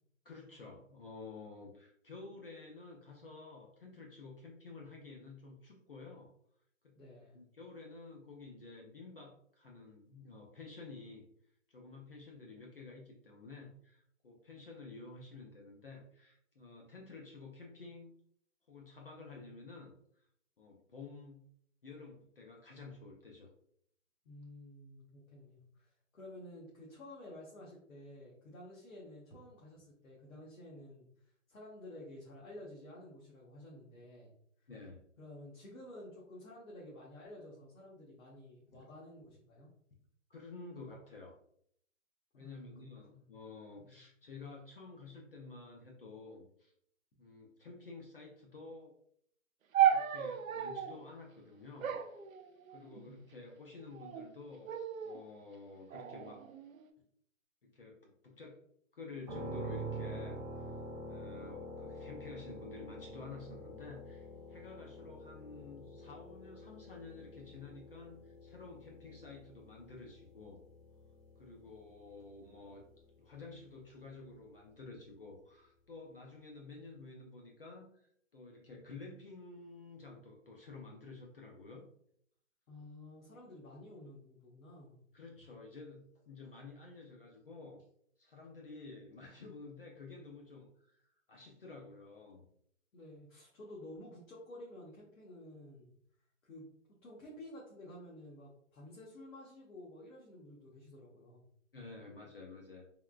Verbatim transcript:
그렇죠. 어, 겨울에는 가서 텐트를 치고 캠핑을 하기에는 좀 춥고요. 그, 네. 겨울에는 거기 이제 민박하는 어, 펜션이 조그만 펜션들이 몇 개가 있기 때문에 그 펜션을 이용하시면 되는데 어, 텐트를 치고 캠핑 혹은 차박을 하려면은 어, 봄, 여름 때가 가장 좋을 때죠. 음, 그렇겠네요. 그러면은 그 처음에 말씀하실 때 그 당시에는 처음 가셨을 때 그 당시에는 사람들에게 잘 알려지지 않은 곳이라고 하셨는데 네. 그러면 지금은 조금 사람들에게 많이 알려져서 사람들이 많이 와가는 곳인가요? 그런 것 같아요. 아, 왜냐면은, 그렇구나. 어, 네. 저희가 처음 갔을 때만 해도, 음, 캠핑 사이트도 그렇게 많지도 않았거든요. 그리고 그렇게 오시는 분들도, 어, 그렇게 막, 이렇게 북- 북적거릴 정도로 이렇게, 어, 그 캠핑하시는 분들이 많지도 않았었는데, 해가 갈수록 한 사, 오 년, 삼, 사 년 이렇게 지나니까 새로운 캠핑 사이트도 만들어지고, 그리고 뭐 화장실도 추가적으로 만들어지고 또 나중에는 몇 년 후에는 보니까 또 이렇게 글램핑장도 또 새로 만들어졌더라고요. 아, 사람들이 많이 오는 거구나. 그렇죠. 이제는 이제 많이 알려져 가지고 사람들이 많이 오는데 그게 너무 좀 아쉽더라고요. 네. 저도 너무 북적거리면 캠핑은 그 보통 캠핑 같은 데 가면은 막 밤새 술 마시고 막 이러시는 분들도 계시더라고요. 네, 맞아요, 맞아요.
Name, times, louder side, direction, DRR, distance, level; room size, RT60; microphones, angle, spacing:
voice 1, 0.2-6.3 6.8-7.0 7.3-11.3 11.7-18.1 18.7-20.3 20.6-21.5 21.8-23.5 34.7-35.0 38.7-38.8 40.3-41.3 42.3-46.7 47.2-48.9 49.9-52.0 52.7-56.4 57.6-58.6 58.9-60.7 61.1-70.6 71.4-72.8 73.2-81.9 85.1-87.8 88.2-92.4 101.7-102.8, left 3 dB, 45° left, 0 dB, 0.5 m, -51 dB
voice 2, 7.0-7.4 24.2-34.3 35.2-39.7 42.3-43.4 43.7-44.0 53.1-53.2 82.7-85.0 92.9-95.9 96.4-96.6 97.0-101.4, left 1 dB, 80° left, -4 dB, 1.1 m, -52 dB
sound 1, 49.7-51.0 51.8-53.0 53.8-54.3 54.6-55.2 55.9-56.9, right 9 dB, 90° right, 0.6 m, -34 dB
sound 2, 59.3-73.0, right 1 dB, 30° right, 0.7 m, -47 dB
3.5 x 2.3 x 2.3 m, 0.68 s
hypercardioid pair, 170°, 40 cm